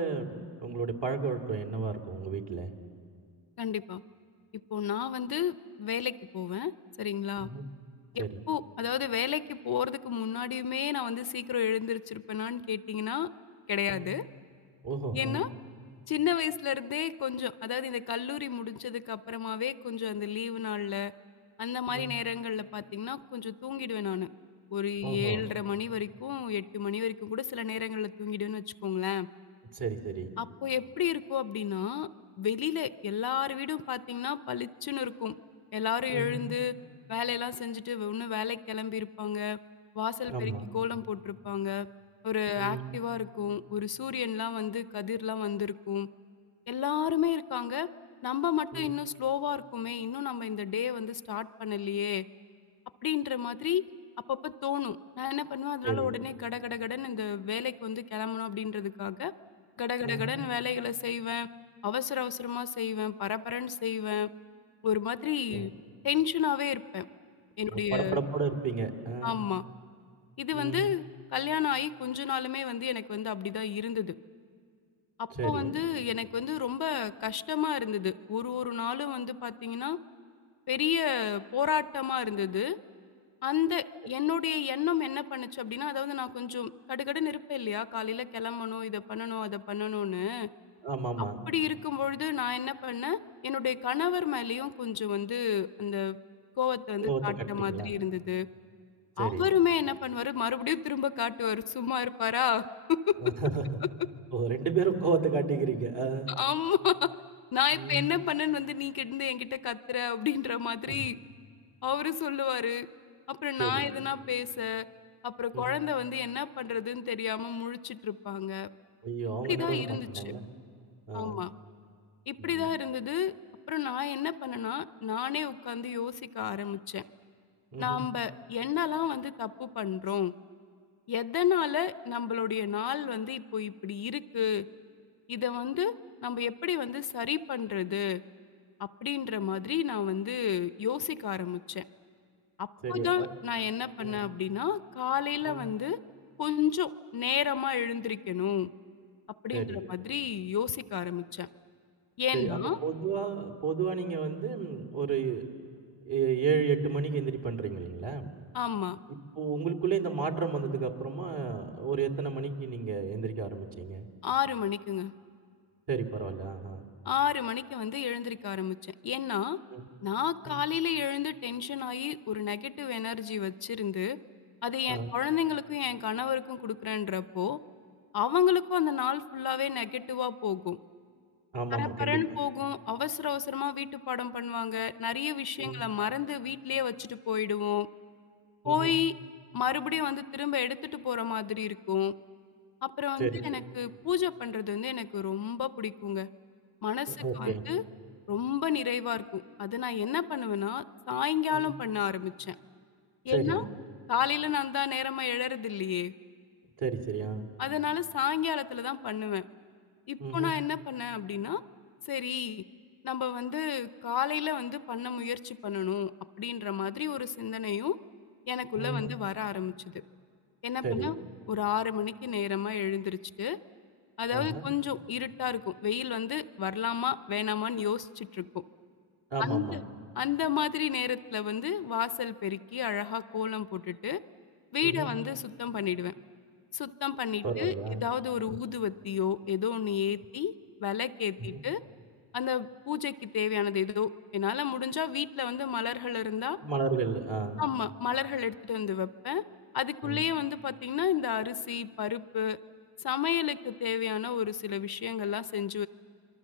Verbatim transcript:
உங்களுடைய பழக்கவழக்கம் என்னவா இருக்கும் உங்க வீட்ல? கண்டிப்பா. இப்போ நான் வந்து வேலைக்கு போவேன். சரிங்களா? ம்ஹ்ம். சரி. எப்போ அதாவது வேலைக்கு போறதுக்கு முன்னாடியுமே நான் வந்து சீக்கிரம் எழுந்திரிச்சிருப்பேனான்னு கேட்டீங்கன்னா, கிடையாது. ம். ஓஹோ! ஆ. ஏன்னா, சின்ன வயசுல இருந்தே கொஞ்சம் அதாவது இந்த கல்லூரி முடிஞ்சதுக்கு அப்புறமாவே கொஞ்சம் அந்த லீவு நாள்ல, அந்த மாரி ம். நேரங்கள்ல பார்த்தீங்கன்னா, கொஞ்சம் தூங்கிடுவேன் நானு. ஒரு ஓஹோ! ஏழரை மணி வரைக்கும், எட்டு மணி வரைக்கும் கூட சில நேரங்கள்ல தூங்கிடுவேன்னு வச்சுக்கோங்களேன். சரி, சரி. அப்போ எப்படி இருக்கும் அப்படின்னா, வெளியில எல்லார் வீடும் பார்த்தீங்கன்னா, பளிச்சுன்னு இருக்கும். எல்லாரும் ம்ஹ்ம். எழுந்து வேலையெல்லாம் செஞ்சுட்டு ஒண்ணு வேலைக்கு கிளம்பியிருப்பாங்க. வாசல் ஆமா. பெருக்கி கோலம் போட்டிருப்பாங்க. ஒரு ம். ஆக்டிவா இருக்கும். ஒரு சூரியன்லாம் வந்து கதிர்லாம் வந்திருக்கும். எல்லாருமே இருக்காங்க. நம்ப மட்டும் ம். இன்னும் ஸ்லோவா இருக்கோமே! இன்னும் நம்ம இந்த டே வந்து ஸ்டார்ட் பண்ணலையே! அப்பிடின்ற மாதிரி அப்பப்ப தோணும். நான் என்ன பண்ணுவேன், அதனால சரி. உடனே கட கட கடன்னு இந்த வேலைக்கு வந்து கிளம்பணும் அப்பிடின்றதுக்காக, கட கட ம். கடன்னு வேலைகள செய்வேன். அவசர அவசரமா செய்வேன். பரபரன்னு செய்வேன். ஒரு மாதிரி ம். டென்ஷனாவே இருப்பேன். என்னுடைய படபடப்போட இருப்பீங்க. ஆ. ஆமா. இது வந்து ம். கல்யாணம் ஆயி கொஞ்ச நாளுமே வந்து எனக்கு வந்து அப்பிடிதான் இருந்தது. அப்போ சரி. வந்து எனக்கு வந்து ரொம்ப கஷ்டமா இருந்தது. ஒரு ஒரு நாளும் வந்து பார்த்தீங்கன்னா, பெரிய போராட்டமா இருந்தது. அந்த என்னுடைய எண்ணம் என்ன பண்ணுச்சு அப்டின்னா, அதாவது நான் கொஞ்சம் கடுகடுன்னு இருப்பேன் இல்லையா? காலையில கெளம்பணும், இத பண்ணணும், அத பண்ணணும்னு. ஆமாமா. அப்படி இருக்கும்பொழுது நான் என்ன பண்ணேன், என்னுடைய கணவர் மேலயும் கொஞ்சம் வந்து அந்த கோவத்த வந்து கோவத்த காட்டுற காட்டுனீங்களா? மாதிரி இருந்தது. சரி. அவருமே என்ன பண்ணுவாரு, மறுபடியும் திரும்ப காட்டுவாரு. சும்மா இருப்பாரா? ஓ! ரெண்டு பேரும் கோவத்த காட்டிக்கிறீங்க. ஆ. ஆமா. நான் இப்ப என்ன ம். பண்ணேன்னு வந்து நீ கிடந்து என்கிட்ட கத்துற அப்டின்ற மாதிரி அவரு சொல்லுவாரு. அப்புறம் சரி. நான் எதுனா பேச, அப்புறம் குழந்தை ம். வந்து என்ன பண்றதுன்னு தெரியாம முழிச்சுட்டு இருப்பாங்க. ஐயோ! அவங்க என்ன இப்படிதான் தெரியுமா இருந்துச்சு. பண்ணாங்க? ஆ. ஆமா. இப்படிதான் ம். இருந்தது. அப்புறம் நான் என்ன பண்ணேன்னா, நானே உட்கார்ந்து யோசிக்க ஆரம்பிச்சேன். ம்ஹ்ம். நாம்ப என்னலாம் வந்து தப்பு பண்றோம்? எதனால நம்பளுடைய நாள் வந்து இப்போ இப்படி இருக்கு? இத வந்து நம்ப எப்படி வந்து சரி பண்றது? அப்படின்ற மாதிரி நான் வந்து யோசிக்க ஆரம்பிச்சேன். சரி. அப்பதான் அ நான் என்ன ம். பண்ணேன் அப்டின்னா, காலையில ம். வந்து கொஞ்சம் நேரமா எழுந்திரிக்கணும் அப்டின்ற சரி. மாதிரி யோசிக்க ஆரம்பிச்சேன். சரி. ஏன்னா அப்ப பொதுவா பொதுவா நீங்க வந்து ம், ஒரு எ ஏழு, எட்டு மணிக்கு எந்திரிப்பேன்றீங்க இல்லீங்களா? ஆமா. இப்போ உங்களுக்குள்ள இந்த மாற்றம் வந்ததுக்கு அப்புறமா ஒரு எத்தன மணிக்கு நீங்க எந்திரிக்க ஆரம்பிச்சீங்க? ஆறு மணிக்குங்க. சரி பரவால்ல. ஆஹா. ஆறு மணிக்கு வந்து எழுந்திரிக்க ஆரம்பிச்சேன். ஏன்னா, ம். நான் ம். காலையில எழுந்து டென்ஷன் ஆயி ஒரு நெகட்டிவ் எனர்ஜி வச்சிருந்து, அது ஆ. என் குழந்தைங்களுக்கும், என் கணவருக்கும் குடுக்குறேன்றப்போ, அவங்களுக்கும் அந்த நாள் ஃபுல்லாவே நெகட்டிவா போகும். ஆமாமா. பரபரன்னு கண்டிப்பா. போகும். அவசர அவசரமா வீட்டு பாடம் பண்ணுவாங்க. நெறைய விஷயங்கள ம். மறந்து வீட்லயே வச்சுட்டு போயிடுவோம். ம்ஹ்ம். போய் மறுபடியும் வந்து திரும்ப எடுத்துட்டு போற மாதிரி இருக்கும். அப்புறம் வந்து சரி. எனக்கு பூஜை பண்றது வந்து எனக்கு ரொம்ப பிடிக்குங்க. மனசுக்கு ஓகே. வந்து ரொம்ப நிறைவா இருக்கும். அது நான் என்ன பண்ணுவேன்னா, சாயங்காலம் ம். பண்ண ஆரம்பிச்சேன். சரி. ஏன்னா, காலையில நான் தான் நேரமா எழறது இல்லையே! சரி, சரி. ஆ. அதனால சாயங்காலத்தில தான் பண்ணுவேன். இப்போ ம்ஹ்ம். நான் என்ன பண்ணேன் அப்டின்னா, சரி நம்ப வந்து காலையில வந்து பண்ண முயற்சி பண்ணணும் அப்டின்ற மாதிரி ஒரு சிந்தனையும் எனக்குள்ள வந்து ம். வர ஆரம்பிச்சது. என்ன சரி. பண்ணேன், ஒரு ஆறு மணிக்கு நேரமா எழுந்திரிச்சுட்டு, அதாவது ஆஹா. கொஞ்சம் இருட்டா இருக்கும். வெயில் வந்து வரலாமா? வேணாமான்னு யோசிச்சுட்டு இருக்கும். அந்த ஆமாமா. அந்த மாதிரி நேரத்தில வந்து வாசல் பெருக்கி அழகா கோலம் போட்டுட்டு, வீட ம்ஹ்ம். வந்து சுத்தம் பண்ணிடுவேன். சுத்தம் பண்ணிட்டு, பரவால்ல. ஏதாவது ஒரு ஊதுவத்தியோ, ஏதோ ஒண்ணு ஏத்தி, ம். விளக்கேத்திட்டு, அந்த பூஜைக்கு தேவையானது ஏதோ என்னால முடிஞ்சா வீட்ல வந்து மலர்கள் இருந்தா மலர்கள். ஆ. ஆமா. மலர்கள் எடுத்துட்டு வந்து வைப்பேன். அதுக்குள்ளேயே ம். வந்து பார்த்தீங்கன்னா, இந்த அரிசி, பருப்பு, சமையலுக்கு தேவையான ஒரு சில விஷயங்கள்லாம் செஞ்சு வச்சுருவேன்.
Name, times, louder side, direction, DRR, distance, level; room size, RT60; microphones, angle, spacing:
voice 1, 0.0-2.7 7.4-7.6 8.2-8.4 13.9-14.1 14.8-15.4 21.9-22.1 25.0-25.5 29.7-30.3 36.1-36.5 40.3-40.7 42.6-42.9 48.7-48.9 55.8-56.1 60.0-60.4 65.5-65.7 67.7-69.4 70.5-70.9 75.3-75.7 90.8-91.4 97.0-97.2 97.7-97.9 99.2-99.5 103.2-103.6 104.3-106.3 107.8-108.1 110.9-111.1 113.6-113.9 115.5-115.8 119.0-120.4 121.1-121.4 122.4-122.7 127.7-128.0 142.8-143.3 144.0-144.2 145.5-145.6 149.5-149.8 152.3-155.4 156.1-158.3 159.4-164.1 165.9-166.8 169.7-169.9 170.4-170.6 174.9-175.1 181.5-182.2 185.6-185.8 188.6-188.9 193.2-193.4 197.1-197.6 201.5-201.7 203.3-203.6 206.8-207.5 210.2-210.5 218.7-219.1 220.8-221.1 224.3-224.6 229.3-229.8 234.8-235.1 237.4-238.1 241.5-241.6 246.6-247.6 250.0-250.2, right 5 dB, 55° right, 3 dB, 2.7 m, -32 dB
voice 2, 3.6-4.0 4.7-6.7 7.0-7.5 8.2-13.3 13.7-14.2 15.1-15.5 16.1-21.1 21.6-24.3 24.7-29.3 30.4-32.1 32.4-35.3 35.7-36.7 37.1-39.6 40.0-41.9 42.2-46.1 46.7-47.9 48.2-52.2 53.0-53.8 54.3-59.3 59.8-61.5 61.8-64.3 64.8-65.7 66.0-67.1 67.6-68.2 69.2-69.6 70.4-71.0 71.3-74.1 75.2-80.0 80.7-82.8 83.4-90.5 91.5-96.2 96.6-98.5 99.2-103.1 106.4-107.1 107.5-111.2 111.8-112.9 113.3-114.9 115.2-118.7 119.5-120.2 121.1-121.5 122.3-123.3 123.7-127.0 127.8-130.3 131.1-134.7 135.3-135.9 136.2-138.2 138.8-141.8 142.6-146.0 146.4-148.7 149.4-151.5 152.2-152.8 158.5-159.0 164.2-165.1 167.0-168.8 169.0-169.6 170.0-174.2 174.6-177.6 178.1-180.8 181.7-187.9 188.6-189.1 189.5-192.1 192.8-196.3 196.8-197.8 198.3-202.6 203.2-203.7 204.1-206.1 207.6-209.4 210.1-211.6 212.1-212.6 213.0-216.1 216.4-218.0 218.5-219.9 220.6-221.2 221.5-223.6 224.2-228.5 229.4-229.8 230.2-234.2 234.7-236.1 236.7-240.5 240.8-241.8 242.3-246.6 247.6-249.4 249.7-252.6 253.0-255.9, left 9 dB, 50° left, 14 dB, 0.6 m, -31 dB
28.5 x 22.5 x 7.5 m, 2.1 s
cardioid pair, 70°, 49 cm